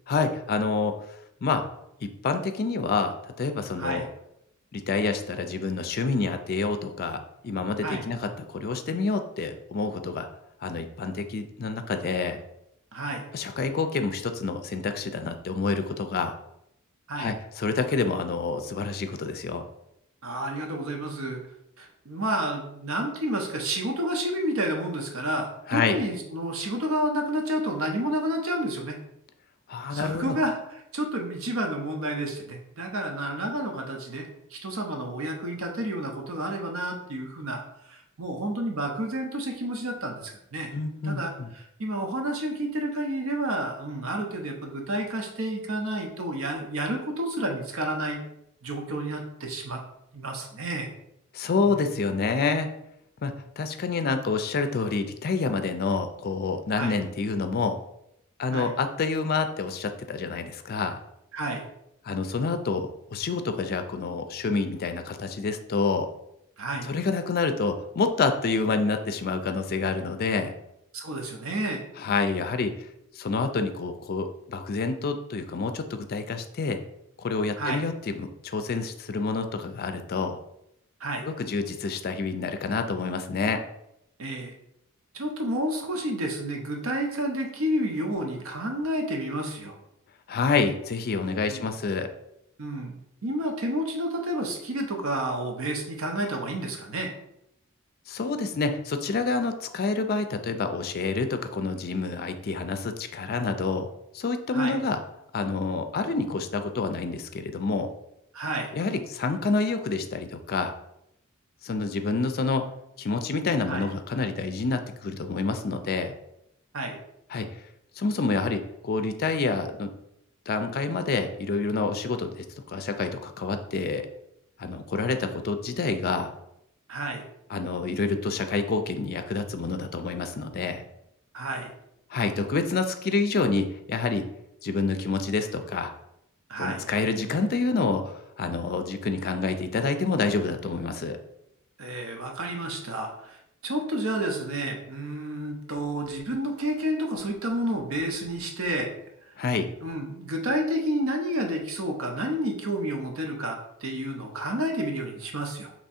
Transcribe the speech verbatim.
はい、あの、まあ、一般的には、例えばそはい。の、リタイアしたら自分の趣味に当てようとか、今までできはい。なかったこれをしてみようって思うことが、あの、一般的な中で、はい。社会貢献も一つの選択肢だなって思えることが、はい、はい。それだけでもあの、素晴らしいことですよ。ああ、ありがとうございます。まあ、なんて言いますか、仕事が趣味みたいなもんですから、特にはい。その仕事がなくなっちゃうと何もなくなっちゃうんですよね。ああ、なるほど。そこがちょっと一番の問題でしてて。だから何らかの形で人様のお役に立てるようなことがあればなっていう風な、もう本当に漠然とした気持ちだったんですけどね。うん、うんただ、うん。今お話を聞いてる限りでは、うん、ある程度やっぱ具体化していかないと、ややることすら見つからない状況になってしまいますね。そうですよね。まあ、確かになんかおっしゃる通り、リタイアまでのこう何はい。年っていうのも、あの、はい。あっという間っておっしゃってたじゃないですか。はい。あの、その後、お仕事がじゃあこの趣味みたいな形ですと、はい。それがなくなると、もっとあっという間になってしまう可能性があるので、そうですよね。はい、やはりその後にこうこう漠然とというか、もうちょっと具体化して、これをやってみようはい。っていう挑戦するものとかがあると、はい。すごく充実した日々になるかなと思いますね。ええ。ちょっともう少しですね、具体化できるように考えてみますよ。はい、ぜひお願いします。うん。今手持ちの例えばスキルとかをベースに考えた方がいいんですかね？そうですね。そちら側の使える場合、例えば教えるとか、このジム、アイティー 話す力など、そういったもはい。のが、あの、あるに越したことはないんですけれども、はい。やはり参加の意欲でしたりとか、その自分のその気持ちみたいなもはい。のがかなり大事になってくると思いますので、はい。はい。そもそもやはり、こうリタイアの段階までいろいろなお仕事ですとか、社会と関わって、あの、来られたこと自体がはい。あの、いろいろと社会貢献に役立つものだと思いますので、はい。はい、特別なスキル以上に、やはり自分の気持ちですとか、このはい。使える時間というのを、あの、軸に考えていただいても大丈夫だと思います。ええ、わかりました。ちょっとじゃあですね、うーんと、自分の経験とかそういったものをベースにしてはい。うん、具体的に何ができそうか、何に興味を持てるかっていうのを考えてみるようにしますよ。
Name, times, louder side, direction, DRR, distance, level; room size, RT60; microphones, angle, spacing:
voice 1, 0.1-1.0 1.4-1.6 2.0-4.1 4.7-10.3 10.6-12.4 13.3-16.4 17.2-19.6 25.7-26.0 29.7-30.4 40.7-41.5 51.3-52.7 53.2-57.8 58.4-61.0 62.0-66.1 66.8-70.5 72.0-72.8 73.1-76.8 77.2-80.4 81.2-83.6 90.3-92.1 98.1-103.9 104.1-105.0 105.3-107.9 108.7-110.7 111.6-112.7 113.0-116.1 117.3-117.6 118.0-119.9 120.5-124.1 124.6-126.3 127.5-130.8 132.1-134.3 134.6-135.9 136.6-141.2 149.4-149.7, left 4 dB, 45° left, 8 dB, 0.4 m, -28 dB
voice 2, 12.9-13.3 17.1-17.3 20.2-21.4 21.8-29.0 29.9-30.5 30.9-37.6 37.9-40.7 41.0-48.2 48.6-49.8 50.1-50.9 56.7-57.0 58.5-58.7 61.3-61.6 66.6-66.9 70.9-71.8 77.6-77.8 81.0-81.3 84.2-84.5 85.1-89.7 91.5-91.7 92.6-97.1 104.5-104.7 108.3-108.7 113.7-113.8 116.7-117.0 126.9-127.2 131.3-131.7 136.5-136.9 141.8-143.4 143.6-148.9 149.8-155.7, right 1 dB, 80° right, 3 dB, 0.8 m, -30 dB
3.5 x 3.0 x 4.2 m, 0.80 s
head